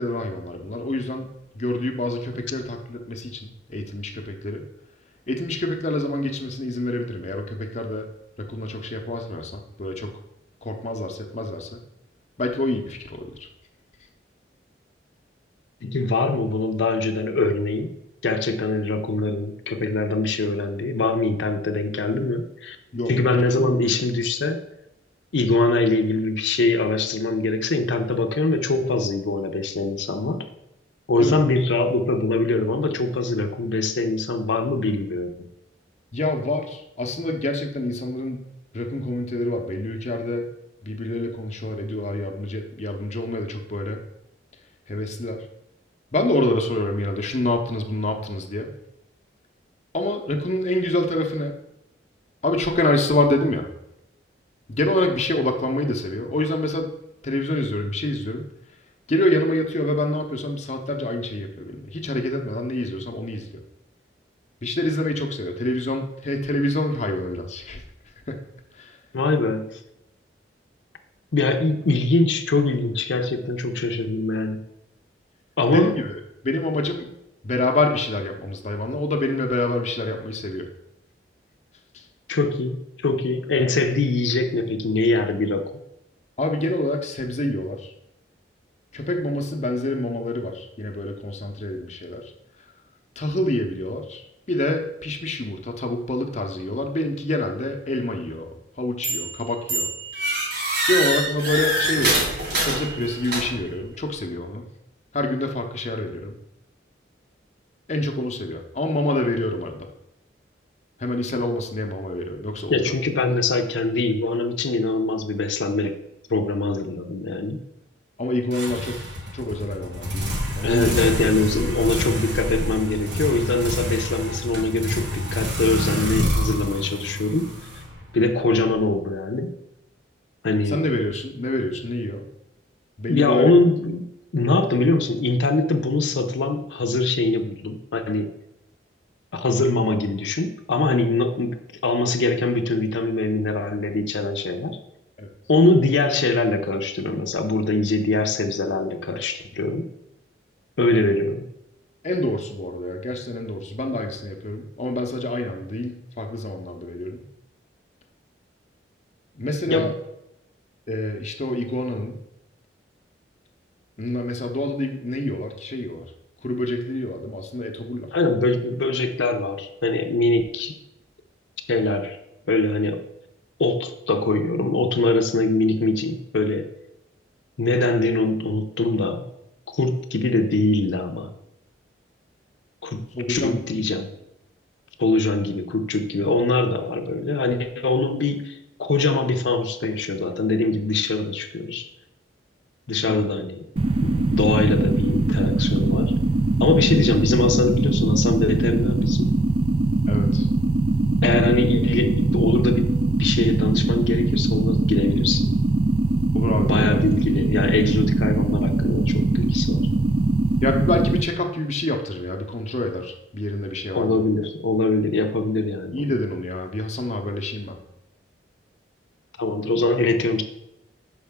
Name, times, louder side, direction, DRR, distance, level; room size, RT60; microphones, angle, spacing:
voice 1, 0.0-4.6 5.3-8.1 8.4-10.1 10.6-11.8 12.4-13.5 22.9-23.1 23.6-23.8 31.2-31.4 36.1-38.4 38.7-40.5 40.8-44.0 44.9-45.4 46.1-48.7 49.9-51.6 52.4-53.7 54.7-56.9 57.2-58.5 59.1-63.6 64.6-67.8 68.3-68.4 68.8-68.9 75.7-76.1 76.4-77.1 77.4-80.7 86.4-87.9 88.9-92.3 93.2-94.2 94.5-98.5 98.8-99.9 100.9-104.7 105.1-106.4 107.9-109.9 111.0-112.9 118.2-119.0 119.3-121.1 121.5-121.9 130.7-132.2 133.0-133.5 134.8-135.0 145.2-145.3 152.0-157.2 159.3-159.9 160.9-162.2 164.0-166.0 166.4-168.1 183.1-183.7 193.1-193.2 200.1-200.5 206.3-207.0 210.6-214.2 215.9-217.8, left 1 dB, 40° left, 4 dB, 0.7 m, -26 dB
voice 2, 15.8-17.9 18.2-22.8 23.1-24.6 25.3-30.5 31.1-35.5 69.1-69.8 71.3-74.7 75.6-76.0 82.3-85.8 112.7-116.0 116.3-117.6 120.6-127.5 128.1-129.6 130.4-130.9 133.1-134.1 134.3-138.3 139.3-144.8 145.5-149.9 150.8-151.5 159.7-159.9 168.1-170.7 171.7-172.2 172.5-173.1 173.6-176.7 177.6-179.3 179.7-181.3 182.8-183.0 183.3-184.1 185.0-191.9 192.9-193.7 194.0-196.1 196.6-199.3 201.2-202.9 203.2-205.5 206.7-209.9 213.9-216.1 219.4-220.4, left 3 dB, 90° left, 7 dB, 0.6 m, -23 dB
sound 1, 99.0-99.4 99.7-103.7, right 1 dB, 60° right, 2.2 m, -24 dB
sound 2, 118.5-128.3, equal, 80° right, 1.4 m, -27 dB
sound 3, 193.8-211.2, right 2 dB, 30° right, 0.3 m, -21 dB
6.6 x 4.9 x 3.5 m, 0.83 s
head